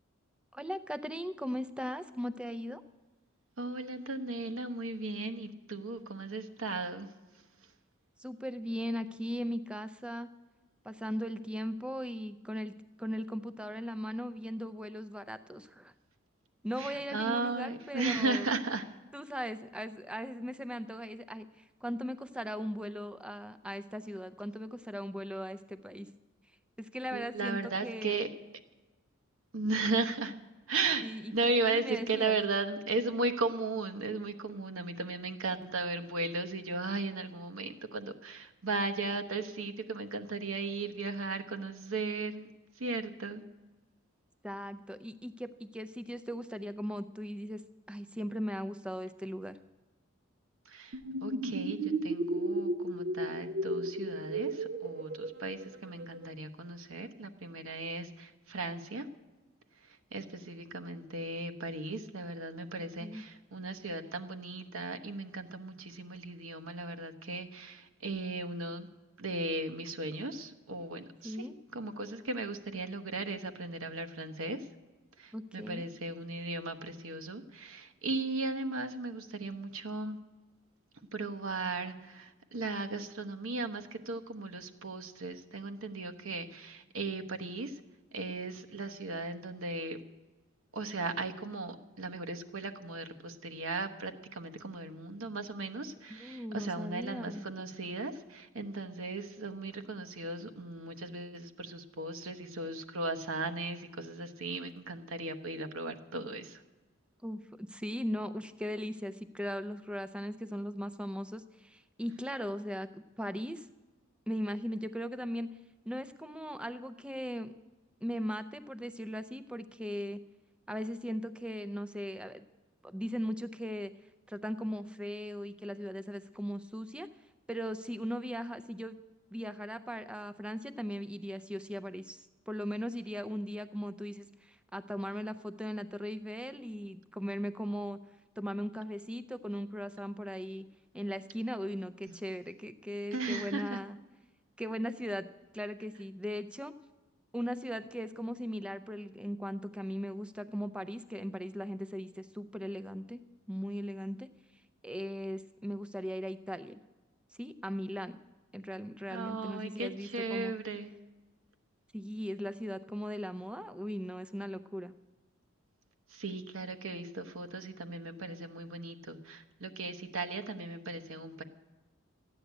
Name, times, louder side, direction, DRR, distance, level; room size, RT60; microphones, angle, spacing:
voice 1, 0.5-2.8 8.2-10.3 10.8-12.7 13.0-15.9 16.6-18.5 19.1-26.1 26.8-28.2 31.0-31.3 31.7-32.4 44.4-47.6 47.9-49.6 63.0-63.2 71.2-71.5 75.3-75.9 96.1-97.5 107.2-113.7 114.3-115.5 115.9-117.5 118.0-120.2 120.7-122.5 122.8-123.9 124.3-127.1 127.5-129.0 129.3-138.0 138.4-140.6 140.9-144.0 144.6-145.3 145.5-146.7 147.3-153.2 153.5-154.3 154.8-156.8 157.3-158.2 158.5-160.5 161.9-165.0, equal, 5° right, 11 dB, 0.5 m, -38 dB
voice 2, 3.6-7.1 16.8-18.9 27.1-28.3 29.5-30.3 30.7-31.0 31.3-42.5 42.8-43.4 50.7-59.1 60.1-68.9 69.2-71.4 71.7-74.6 75.2-80.2 81.1-87.8 88.1-90.0 90.7-106.6 142.0-142.1 143.1-143.8 159.1-160.9 166.1-171.4, right 3 dB, 80° right, 8 dB, 1.0 m, -36 dB
sound 1, 50.9-56.3, right 1 dB, 50° right, 0.6 m, -34 dB
14.0 x 10.0 x 8.2 m, 1.2 s
head